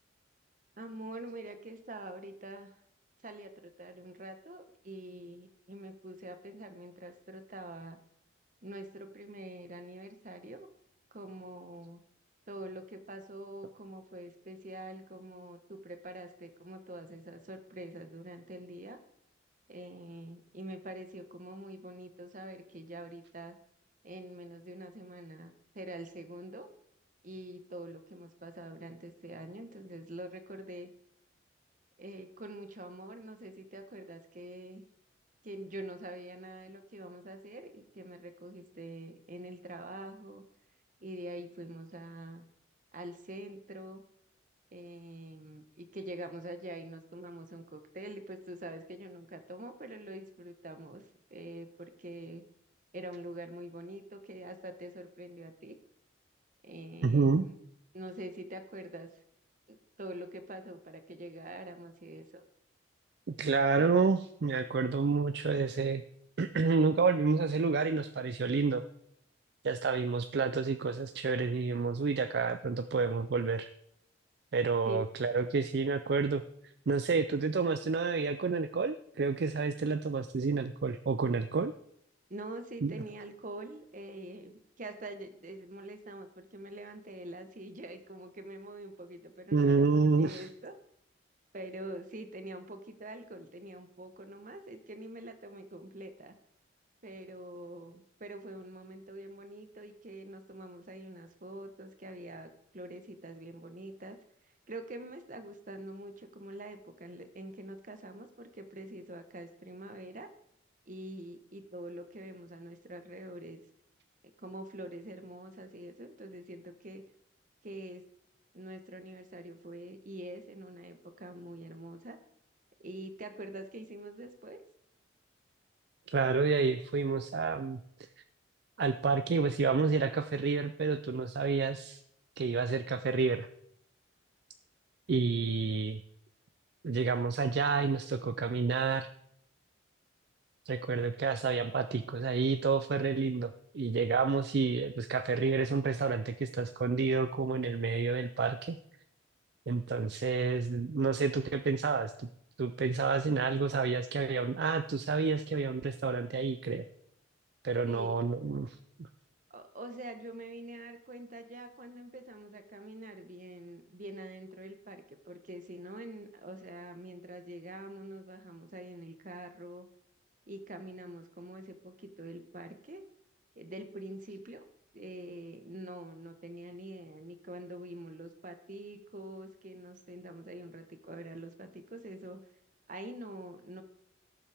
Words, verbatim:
Amor, mira que estaba ahorita, salí a trotar un rato y, y me puse a pensar mientras trotaba nuestro primer aniversario, como todo lo que pasó, cómo fue especial, cómo tú preparaste como todas esas sorpresas durante el día. Eh, y me pareció como muy bonito saber que ya ahorita en menos de una semana será el segundo y todo lo que hemos pasado durante este año, entonces lo recordé eh, con mucho amor. No sé si te acuerdas que, que yo no sabía nada de lo que íbamos a hacer y que me recogiste en el trabajo y de ahí fuimos a, al centro, em, y que llegamos allá y nos tomamos un cóctel y pues tú sabes que yo nunca tomo, pero lo disfrutamos eh, porque era un lugar muy bonito que hasta te sorprendió a ti. Ujú. Em, no sé si te acuerdas todo lo que pasó para que llegáramos y eso. Claro, me acuerdo mucho de ese. Nunca volvimos a ese lugar y nos pareció lindo. Ya hasta vimos platos y cosas chéveres y dijimos, uy, de acá de pronto podemos volver. Pero Sí, claro que sí, me acuerdo. No sé, ¿tú te tomaste una bebida con alcohol? Creo que esa vez te la tomaste sin alcohol. ¿O con alcohol? no, sí No. tenía alcohol, eh, que hasta ye- eh, molestamos porque me levanté de la silla y como que me moví un poquito, pero no era Mm, porque esto. Pero sí, tenía un poquito de alcohol, tenía un poco nomás, es que ni me la tomé completa, pero, pero fue un momento bien bonito y que nos tomamos ahí unas fotos, que había florecitas bien bonitas. Creo que me está gustando mucho como la época en, le- en que nos casamos porque preciso acá es primavera y, y todo lo que vemos a nuestro alrededor es eh, como flores hermosas y eso, entonces siento que, que es nuestro aniversario fue y es en una época muy hermosa. ¿Y te acuerdas qué hicimos después? claro, de ahí fuimos a, al parque y pues íbamos a ir a Café River, pero tú no sabías que iba a ser Café River. Y llegamos allá y nos tocó caminar. Recuerdo que hasta habían paticos ahí, todo fue re lindo. Y llegamos y eh, pues Café River es un restaurante que está escondido como en el medio del parque. Entonces, no sé tú qué pensabas. ¿Tú, tú pensabas en algo? ¿Sabías que había un... Ah, tú sabías que había un restaurante ahí, creo. Pero no, Sí, no. o, o sea, yo me vine a dar cuenta ya cuando empezamos a caminar bien, bien adentro del parque, porque si no, en, o sea, mientras llegábamos, nos bajamos ahí en el carro y caminamos como ese poquito del parque, eh, del principio, eh, no, no tenía ni idea, ni cuando vimos los paticos, que nos sentamos ahí un ratico a ver a los paticos, eso, ahí no, no.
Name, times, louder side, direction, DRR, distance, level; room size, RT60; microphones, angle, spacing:
voice 1, 0.8-2.8 3.2-8.0 8.6-10.7 11.1-12.0 12.5-19.0 19.7-23.6 24.0-26.7 27.2-30.9 32.0-34.9 35.4-40.4 41.0-42.4 42.9-44.0 44.7-52.4 52.9-55.8 56.6-57.5 57.9-59.1 59.7-62.4 74.9-75.0 82.3-89.9 90.2-90.7 91.5-96.3 97.0-104.2 104.7-110.3 110.9-113.6 114.4-117.0 117.6-118.0 118.5-122.2 122.8-124.6 157.8-158.1 159.5-169.9 170.5-173.0 173.6-174.6 174.9-182.4 182.9-183.8, right 1 dB, 40° right, 9 dB, 1.0 m, -45 dB
voice 2, 57.0-57.5 63.3-66.0 66.4-68.8 69.6-73.7 74.5-76.4 76.9-81.7 82.8-82.9 89.5-90.4 126.1-127.8 128.8-132.0 132.4-133.5 135.1-136.0 136.8-139.1 140.7-148.8 149.7-152.3 152.6-156.8 157.6-159.1, right 4 dB, 55° right, 11 dB, 0.4 m, -29 dB
17.0 x 7.3 x 3.5 m, 0.74 s
head